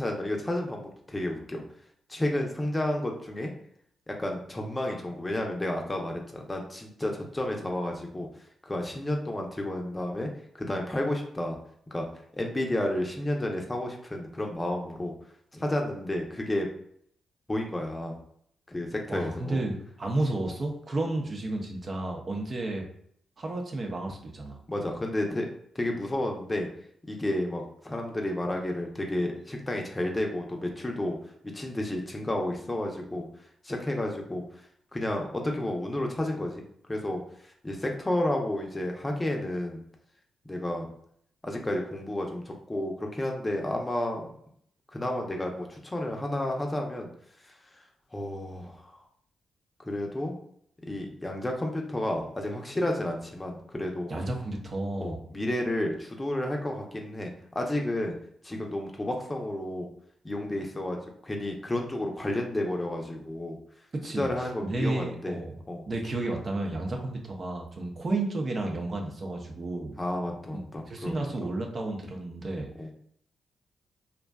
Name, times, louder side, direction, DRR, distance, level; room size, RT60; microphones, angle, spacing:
voice 1, 0.0-1.6 2.1-3.5 4.1-8.3 8.6-10.3 10.5-11.6 11.9-12.1 12.3-15.1 15.5-16.7 17.5-18.2 18.7-19.6 24.7-25.5 25.7-26.7 27.1-31.2 31.5-33.3 33.6-34.4 34.9-36.6 36.9-39.8 40.5-40.9 41.4-44.3 44.9-47.1 47.5-47.6 48.1-48.9 49.8-50.4 50.9-54.1 55.0-58.1 58.4-59.9 60.2-61.0 61.2-63.6 64.1-65.4 65.7-65.8 70.0-71.2 72.8-72.9, left 1 dB, 25° left, 1 dB, 0.6 m, -31 dB
voice 2, 19.1-22.8 23.4-24.6 54.1-55.2 63.9-65.5 65.9-69.9 70.5-72.7, right 2 dB, 50° right, 2 dB, 0.6 m, -32 dB
2.6 x 2.2 x 2.3 m, 0.67 s
hypercardioid pair, 45°, 0 cm